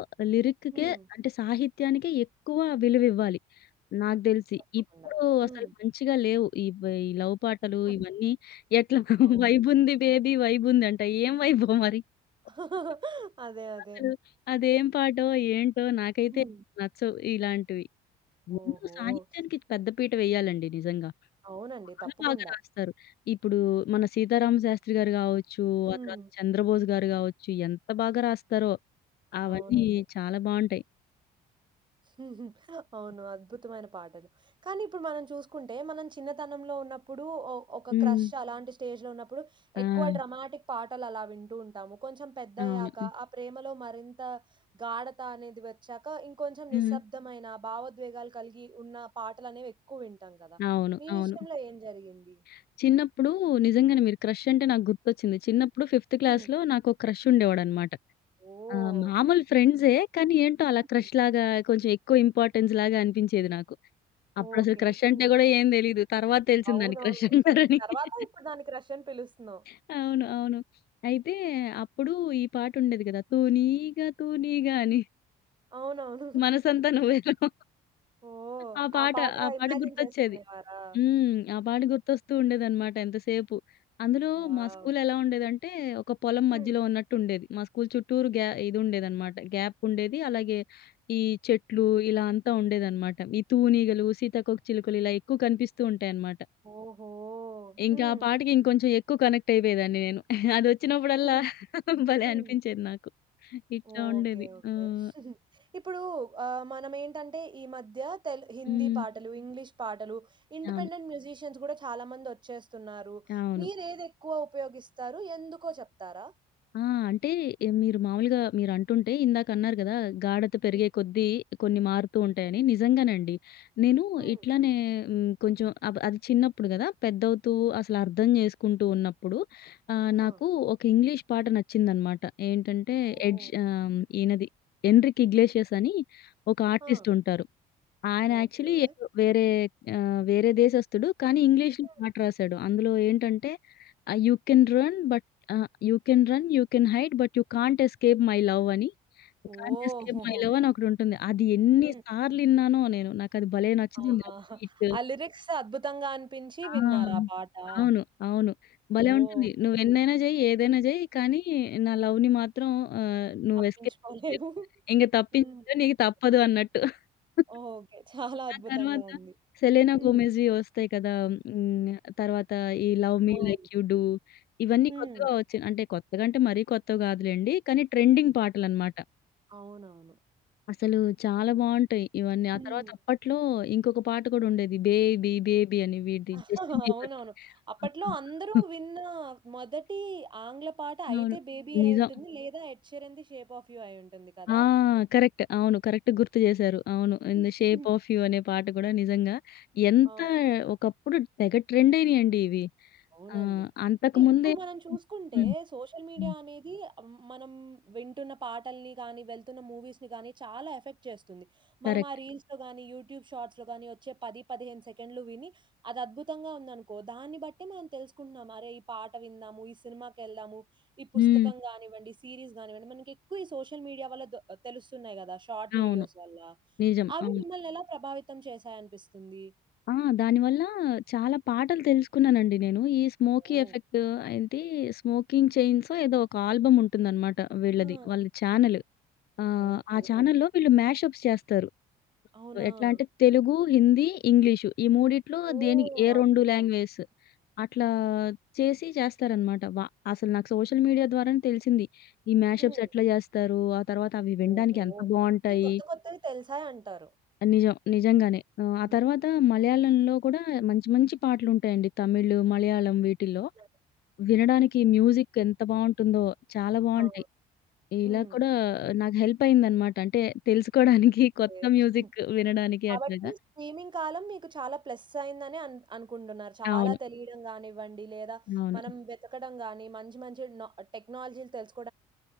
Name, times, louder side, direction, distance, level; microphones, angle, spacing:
voice 1, 0.0-3.4 3.9-12.0 14.0-14.2 14.5-16.4 16.8-17.9 18.5-21.1 22.2-28.8 29.3-30.8 37.9-38.3 39.8-40.2 42.6-43.1 46.7-47.0 50.6-51.4 52.5-57.9 58.7-63.6 64.4-67.8 69.7-70.6 71.0-75.0 76.3-77.5 78.7-80.4 80.9-83.6 84.0-96.4 97.8-103.0 103.4-105.1 108.7-109.0 110.7-110.9 113.3-113.7 116.7-134.5 134.8-137.4 138.0-145.2 145.5-148.9 149.2-149.3 149.6-149.8 150.1-154.3 154.8-155.0 156.6-157.3 157.7-158.5 158.9-163.7 164.9-167.0 168.7-169.2 169.6-178.9 180.8-186.6 186.8-186.9 188.5-188.6 191.1-191.4 191.7-192.1 194.5-202.7 203.3-204.6 205.3-205.5 206.2-206.3 211.8-212.0 221.1-221.5 225.7-226.1 226.8-227.4 229.9-238.8 239.4-241.7 242.5-247.1 247.6-255.8 257.4-263.5 264.2-267.2 267.9-273.3 276.6-277.0 278.5-278.8, left 13 dB, 70° left, 3.6 m, -26 dB
voice 2, 0.7-1.1 4.9-5.1 5.4-5.7 7.9-8.1 9.3-9.5 12.5-14.0 16.3-16.6 18.5-19.3 21.4-22.5 25.9-26.3 29.5-29.9 32.2-34.3 34.6-44.4 44.8-50.6 51.0-52.4 56.3-56.5 58.4-59.1 61.0-61.1 64.4-65.3 66.7-69.6 75.7-76.4 78.2-81.0 84.4-84.9 86.5-86.8 96.6-98.2 101.2-101.5 102.2-102.6 103.8-113.2 113.5-116.3 120.7-120.9 124.1-124.4 130.2-130.4 133.0-133.5 136.8-137.1 138.2-138.9 141.8-141.9 149.5-150.4 151.8-152.0 153.9-157.9 159.0-159.5 159.8-159.9 163.6-164.7 165.3-165.6 167.5-169.3 169.9-170.3 173.3-173.7 174.9-175.3 179.5-180.2 182.5-182.9 186.3-187.3 187.7-194.7 197.3-197.9 200.1-200.4 203.1-203.7 204.1-211.5 211.8-215.5 215.8-220.6 221.0-226.6 227.1-229.5 233.4-233.7 237.8-238.1 239.6-240.3 242.3-243.0 245.5-246.3 246.5-246.7 252.6-252.9 254.4-255.1 255.5-257.1 258.8-259.1 263.6-263.7 266.9-267.3 268.0-268.4 271.5-271.7 272.0-272.1 272.9-278.4 278.7-281.9, right 5 dB, 25° right, 5.9 m, -39 dB
cardioid pair, 110°, 17 cm